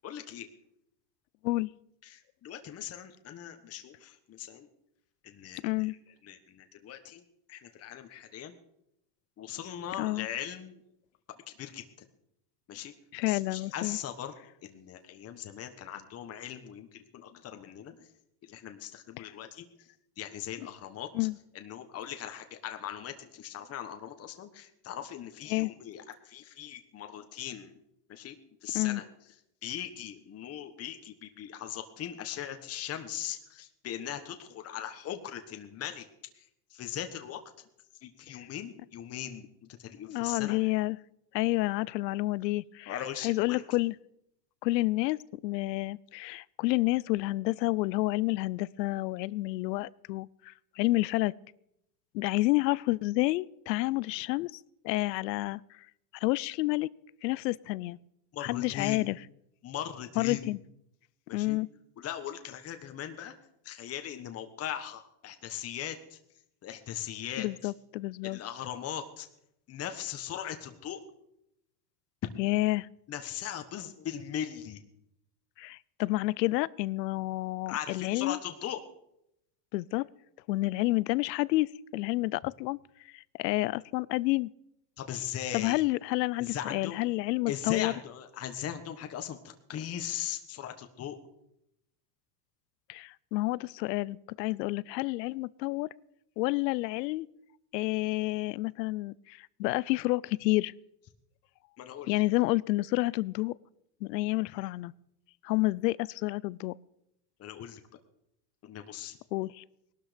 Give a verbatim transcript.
بقول لك ايه. قول. دلوقتي مثلا انا بشوف مثلا ان ان امم ان إن دلوقتي احنا في العالم حاليا وصلنا اه لعلم كبير جدا. ماشي. بس فعلا مش وصلنا. حاسه برضه ان ايام زمان كان عندهم علم ويمكن يكون اكتر مننا اللي احنا بنستخدمه دلوقتي؟ يعني زي الاهرامات. امم انهم اقول لك على حاجه، على معلومات انت مش تعرفيها عن الاهرامات اصلا. تعرفي ان في ايه. يوم في في مرتين، ماشي، في امم السنه بيجي نور، بيجي بي بي ظابطين اشعه الشمس بانها تدخل على حجره الملك في ذات الوقت، في, في يومين يومين متتاليين في اه اللي السنه هي، ايوه انا عارفه المعلومه دي. على وش عايز اقول لك الملك. كل كل الناس م... كل الناس والهندسه واللي هو علم الهندسه وعلم الوقت و... وعلم الفلك، عايزين يعرفوا ازاي تعامد الشمس آه على على وش الملك في نفس الثانيه. محدش عارف. مرتين مرتين. مرتين. ماشي. امم ولا اقول لك على حاجه كمان بقى، تخيلي ان موقعها احداثيات احداثيات بالظبط بالظبط. الاهرامات نفس سرعه الضوء، ياه. نفسها بز بالملي. طب معنى كده انه عارفين سرعه العلم، الضوء؟ بالظبط، وان العلم ده مش حديث، العلم ده اصلا آه اصلا قديم. طب طب ازاي؟ هل هل انا عندي ازاي سؤال، عندهم هل العلم ازاي اتطور؟ عندهم ازاي عندهم حاجه اصلا تقيس سرعه الضوء؟ ما هو ده السؤال، كنت عايزه اقول لك هل العلم اتطور ولا العلم آه مثلا بقى فيه فروع كتير. ما انا اقول لك. يعني زي ما قلت ان سرعة الضوء من ايام الفراعنة، هم ازاي قاسوا سرعة الضوء؟ ما انا اقول لك بقى ان بص، قول.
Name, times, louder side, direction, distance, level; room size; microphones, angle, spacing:
voice 1, 0.0-0.5 2.0-4.7 5.2-6.0 6.2-8.6 9.4-10.8 11.3-11.8 12.7-12.9 13.3-14.3 14.6-18.1 18.4-19.9 20.2-21.3 21.5-27.7 28.1-29.0 29.6-36.1 36.4-37.4 38.0-40.6 42.9-43.6 58.3-59.1 59.6-60.6 61.3-61.6 62.0-63.4 63.6-66.2 66.6-67.7 68.2-69.3 69.7-71.0 73.1-74.8 77.7-78.8 85.0-85.8 86.4-87.0 87.5-91.2 101.8-102.2 107.4-107.8 108.6-109.2, left 10 dB, 30° left, 1.4 m, -39 dB
voice 2, 5.6-5.9 10.0-10.3 13.1-14.0 19.2-19.3 21.1-21.4 25.5-25.7 28.7-29.0 38.3-38.4 40.1-41.0 41.3-42.9 43.2-44.0 44.6-51.3 52.1-55.9 56.1-56.9 57.2-58.0 58.4-59.2 60.2-60.6 61.3-61.7 67.4-68.4 72.4-72.9 75.6-78.4 79.7-80.1 80.5-82.8 83.0-84.5 85.5-87.9 92.9-95.9 96.4-97.3 97.7-100.7 102.1-103.6 104.0-104.9 105.4-106.8 109.3-109.6, left 20 dB, 80° left, 0.7 m, -29 dB
19.5 x 12.5 x 5.2 m
supercardioid pair, 130°, 50 cm